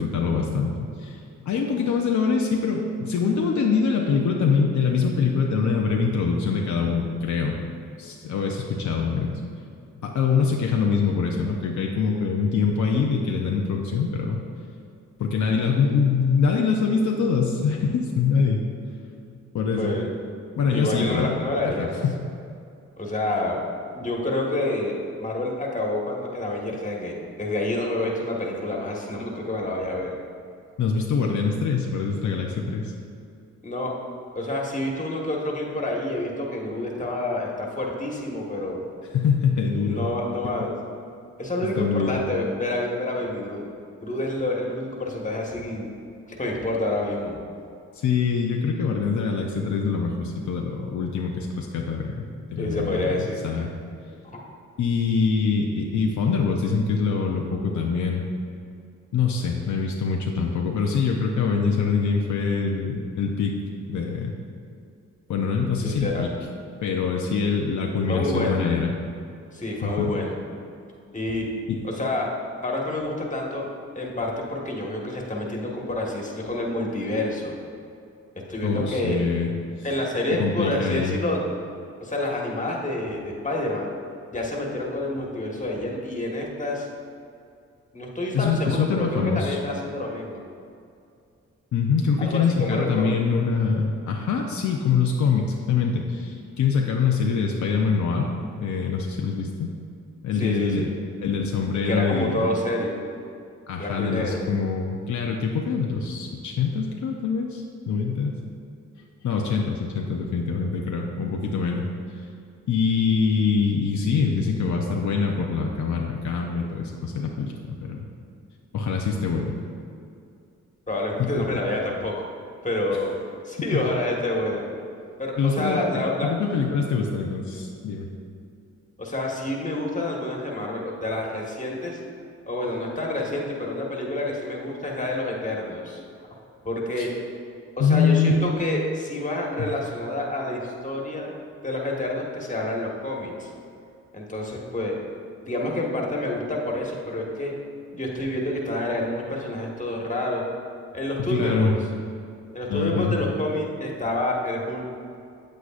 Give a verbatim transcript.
disfrutarlo bastante. Hay un poquito más de leones, sí, pero según tengo entendido en la película también, en la misma película te da una breve introducción de cada uno, creo. O has escuchado, creo. Algunos se quejan lo mismo por eso, ¿no? Que hay como que un tiempo ahí de que les dan introducción, pero no. Porque nadie, la, nadie las ha visto todas. Nadie. Por eso. Pues, bueno, yo sí. O sea, yo creo que Marvel acabó cuando en Avengers Endgame. Desde ahí no me he hecho una película más, no creo que me la vaya a ver. ¿No has visto Guardianes tres? Guardianes de la Galaxia tres. No, o sea, sí he visto uno que otro clip por ahí, he visto que Google estaba, está fuertísimo, pero no, no más. Eso es lo único importante, ver, ver a ver a Groot es el único personaje así que me importa ahora mismo. Sí, yo creo que Guardianes de la Galaxia tres es de lo mejorcito, de lo último que se rescata. Sí, se podría decir. Y, y, y Thunderbolts dicen que es lo, lo poco también. No sé, no he visto mucho tampoco, pero sí, yo creo que Avengers Endgame fue el, el peak de... Bueno, no, no sé si el peak, pero sí el, la culminación de la era. Sí, fue muy bueno. Y, y, o sea, ahora no me gusta tanto, en parte porque yo veo que se está metiendo, como por así decirlo, con el multiverso. Estoy viendo que en la serie, por así decirlo, o sea, las animadas de, de Spider-Man ya se metieron con el multiverso de ella, y en estas... No estoy tan seguro, pero creo que también está haciendo lo mismo. Uh-huh. Creo que quieren sacar también una... Ajá, sí, como los cómics, exactamente. Quieren sacar una serie de Spider-Man Noir, eh, no sé si los viste. El, sí, del, sí, sí. el del sombrero. Que era como todo serio. Ajá, de los como... Claro, ¿qué época? ¿De los ochentas, creo, tal vez? ¿noventas? No, ochentas, ochentas definitivamente, creo. Un poquito menos. Y, y sí, dicen que va a estar buena por la cámara, cámara y todo eso, no sé la película. Ojalá sí esté bueno. Probablemente no me la vea tampoco, pero sí, ojalá esté bueno. Pero, o sea, la, la, la, ¿qué películas te gustan entonces? Dime. O sea, sí me gustan algunas de Marvel, de las recientes, o bueno, no es tan reciente, pero una película que sí me gusta es la de Los Eternos. Porque, o sea, yo siento que sí va relacionada a la historia de Los Eternos que se habla en los cómics. Entonces, pues, digamos que en parte me gusta por eso, pero es que yo estoy viendo que están agregando unos personajes todos raros. En los Thunderbolts, en los Thunderbolts de los cómics estaba el Hulk,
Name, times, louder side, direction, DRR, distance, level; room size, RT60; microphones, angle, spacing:
voice 1, 0.0-7.5 8.0-9.4 10.0-14.4 15.2-18.6 19.3-19.9 20.6-21.4 21.8-22.2 30.8-32.9 39.1-40.1 41.8-42.2 47.9-52.2 52.5-53.7 54.8-58.2 59.1-63.6 63.9-64.3 65.3-66.3 66.8-68.9 69.8-70.1 71.7-71.8 78.6-79.5 80.4-81.1 88.3-89.6 91.7-98.3 98.6-99.7 100.2-100.9 101.2-102.4 103.7-108.4 109.2-111.8 112.2-112.3 112.7-118.1 118.7-119.5 121.2-121.5 123.7-123.8 125.4-128.1 137.0-137.1 137.8-138.3 139.6-139.7 151.2-151.7 152.7-153.2, left 5 dB, 70° left, 0 dB, 0.7 m, -24 dB
voice 2, 19.8-20.1 20.7-22.0 23.0-23.6 23.9-30.1 33.6-33.9 34.3-38.8 39.8-40.7 41.4-43.6 44.0-45.9 46.3-47.4 52.6-53.5 65.8-66.3 68.1-68.7 69.5-70.3 71.1-71.5 71.8-72.3 72.6-73.7 73.9-77.5 78.5-79.2 79.8-81.4 82.0-83.9 84.3-86.9 87.9-90.4 92.2-93.2 100.4-100.9 101.8-102.9 103.8-104.4 120.9-122.1 122.6-123.1 123.4-124.6 125.2-126.3 129.0-132.0 132.5-136.0 136.6-137.1 137.8-141.3 141.6-143.5 144.1-145.0 145.5-147.5 147.9-150.4 150.9-151.7 152.5-154.8, left 1 dB, 25° left, -2 dB, 1.5 m, -28 dB
8.4 x 7.8 x 2.5 m, 2.4 s
cardioid pair, 55°, 30 cm